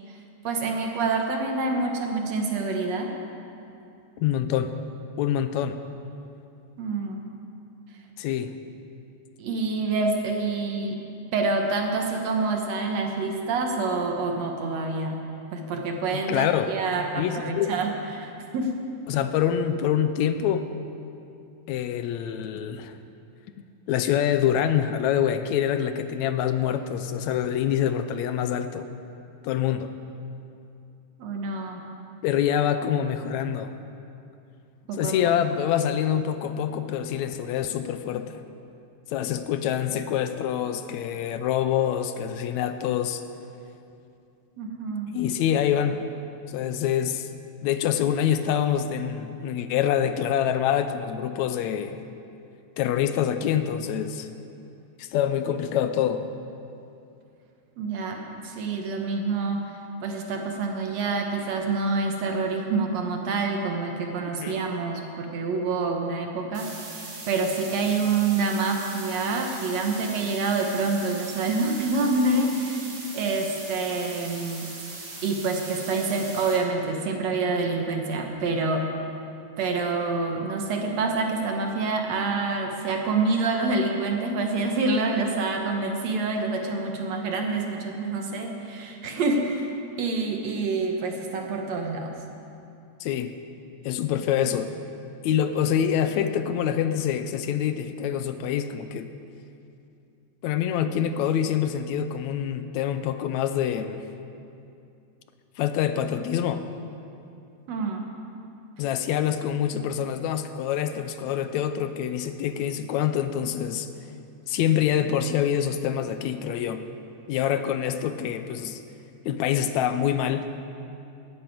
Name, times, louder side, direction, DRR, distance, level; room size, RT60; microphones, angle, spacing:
voice 1, 0.4-3.1 6.8-7.3 9.4-11.0 11.3-15.2 15.5-18.7 31.2-31.8 34.9-35.1 44.6-45.2 57.8-59.7 60.0-66.7 67.3-74.6 75.2-78.8 79.6-92.1 107.7-108.1, right 3 dB, 60° right, 2 dB, 2.2 m, -27 dB
voice 2, 4.2-4.8 5.2-5.8 8.2-8.5 16.1-16.7 17.1-17.7 19.1-20.7 21.7-23.0 23.9-28.9 29.4-29.9 32.2-33.7 34.9-38.4 39.1-43.2 45.1-46.0 46.5-47.3 47.6-52.0 52.8-54.3 55.0-56.3 64.4-64.5 93.0-93.3 93.8-94.7 95.2-99.1 100.4-104.0 105.6-106.7 108.8-113.9 114.5-116.9 117.3-118.8 119.2-120.5, left 9 dB, 75° left, 9 dB, 1.7 m, -26 dB
sound 1, 66.5-76.5, right 2 dB, 90° right, 4.8 m, -40 dB
13.5 x 10.0 x 9.1 m, 2.7 s
omnidirectional pair, 3.7 m